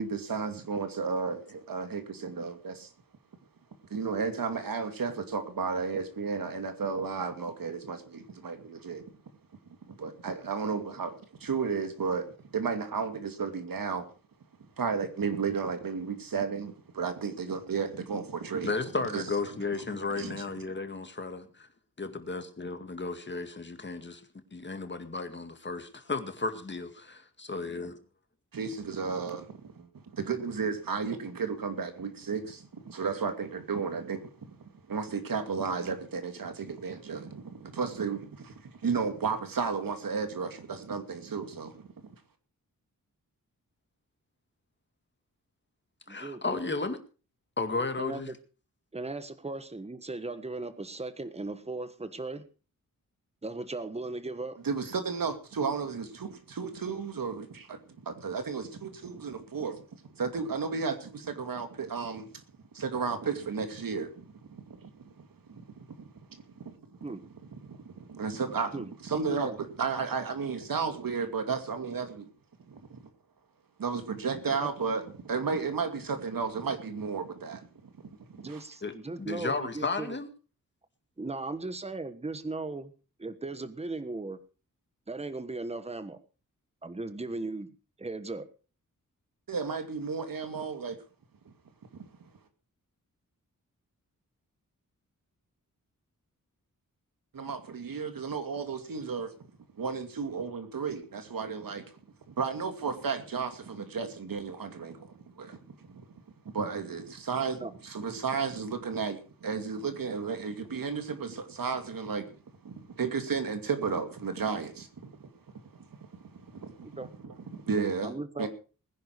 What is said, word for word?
The signs going to uh, uh, Hickerson though. That's you know. Anytime Adam Scheffler talk about it, E S P N or N F L Live, I'm okay, this must be this might be legit. But I, I don't know how true it is. But it might not. I don't think it's going to be now. Probably like maybe later on, like maybe week seven. But I think they're going. Yeah, they're going for a trade. They're starting negotiations right now. Yeah, they're going to try to get the best deal. Negotiations. You can't just. You ain't nobody biting on the first of the first deal. So yeah. Jason, because uh. the good news is Ayuk and Kittle come back week six, so that's what I think they're doing. I think once they capitalize everything, they try to take advantage of it. And plus, they, you know, Robert Saleh wants an edge rusher. That's another thing too. So. Oh yeah, let me. Oh, go ahead, O G. Can I ask a question? You said y'all giving up a second and a fourth for Trey. That's what y'all willing to give up? There was something else too. I don't know if it was two two twos or I, I think it was two twos and a fourth. So I think I know we had two second round pick, um second round picks for next year. Hmm. And so, I, something else. I, I I mean it sounds weird, but that's I mean that's that was projectile, but it might it might be something else. It might be more with that. Just, did, just did y'all resign him? No, I'm just saying. Just know. If there's a bidding war, that ain't gonna be enough ammo. I'm just giving you heads up. Yeah, it might be more ammo, like them out for the year because I know all those teams are one and two, zero and three. That's why they're like. But I know for a fact Johnson from the Jets and Daniel Hunter ain't going anywhere. But it's signs, so the signs is looking at as he's looking at it could be Henderson, but signs looking like Hickerson and Thibodeau from the Giants. Okay. Yeah.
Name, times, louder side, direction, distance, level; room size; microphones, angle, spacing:
voice 1, 0.0-2.9 3.9-9.0 9.9-14.1 14.8-18.7 19.1-19.2 20.2-20.4 28.5-32.5 32.7-34.3 34.9-41.9 54.6-57.8 58.1-59.8 60.1-62.4 62.7-64.9 65.2-65.6 66.0-67.0 67.6-72.3 72.7-73.0 73.8-77.9 78.3-78.6 89.5-91.0 91.5-91.6 97.3-99.3 99.8-101.8 102.3-106.0 106.5-112.3 112.6-115.3 115.7-115.8 116.1-117.0 117.2-118.5, right 5 dB, 85° right, 2.4 m, -33 dB
voice 2, 18.6-21.7 22.0-24.2 24.5-28.0 46.1-47.0 47.6-48.3 78.8-80.3, left 3 dB, 35° left, 2.1 m, -34 dB
voice 3, 46.1-47.0 48.0-48.3 48.9-52.5 53.4-54.6 67.0-67.2 68.7-68.9 69.3-69.6 74.6-74.7 78.4-80.2 81.2-82.9 83.2-84.4 85.1-86.2 86.8-87.7 88.0-88.5 107.6-107.7 117.0-117.1 118.0-118.5, right 3 dB, 20° right, 1.3 m, -37 dB
20.0 x 10.5 x 4.7 m
wide cardioid pair, 140°, 33 cm